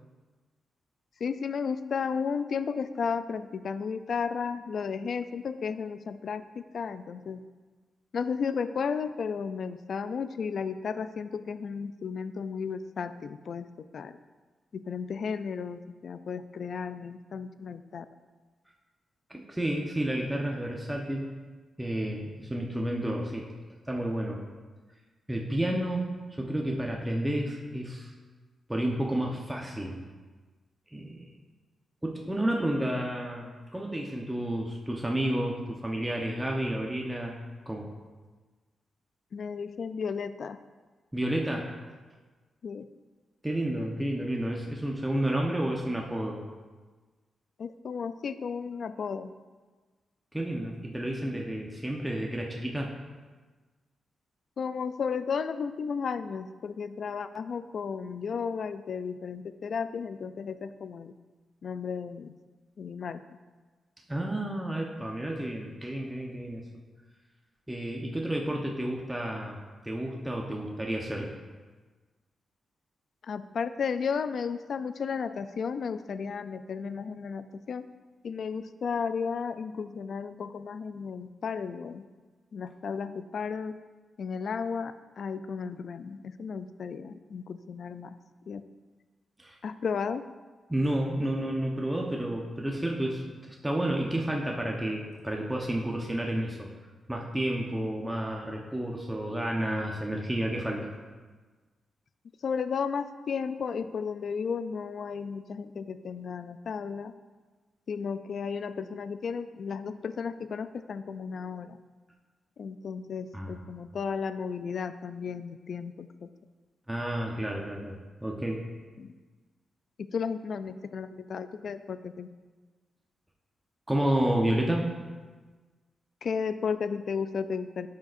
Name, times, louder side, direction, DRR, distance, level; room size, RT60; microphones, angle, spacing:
voice 1, 1.2-7.4 8.1-14.2 14.7-18.1 39.3-40.6 42.6-42.9 47.6-49.3 54.6-61.1 61.6-62.3 62.8-63.2 73.2-77.9 78.2-82.1 82.5-83.8 84.2-88.2 88.5-88.6 89.6-90.3 102.4-107.1 107.9-111.8 112.6-116.3 119.0-119.1 120.0-122.3 126.2-127.9, left 6 dB, 65° left, 12 dB, 0.4 m, -34 dB
voice 2, 19.3-21.3 21.8-23.5 23.9-24.4 25.3-28.1 28.7-30.0 30.9-31.3 32.0-37.4 37.7-37.9 41.1-41.7 43.4-46.4 50.3-52.9 64.1-66.6 67.7-69.6 69.8-71.3 89.4-89.6 90.7-93.2 93.6-96.7 97.1-100.9 113.3-113.6 116.9-118.6 123.9-124.9, right 1 dB, 10° right, -1 dB, 1.0 m, -31 dB
11.5 x 6.5 x 2.6 m, 1.4 s
cardioid pair, 70°, 0 cm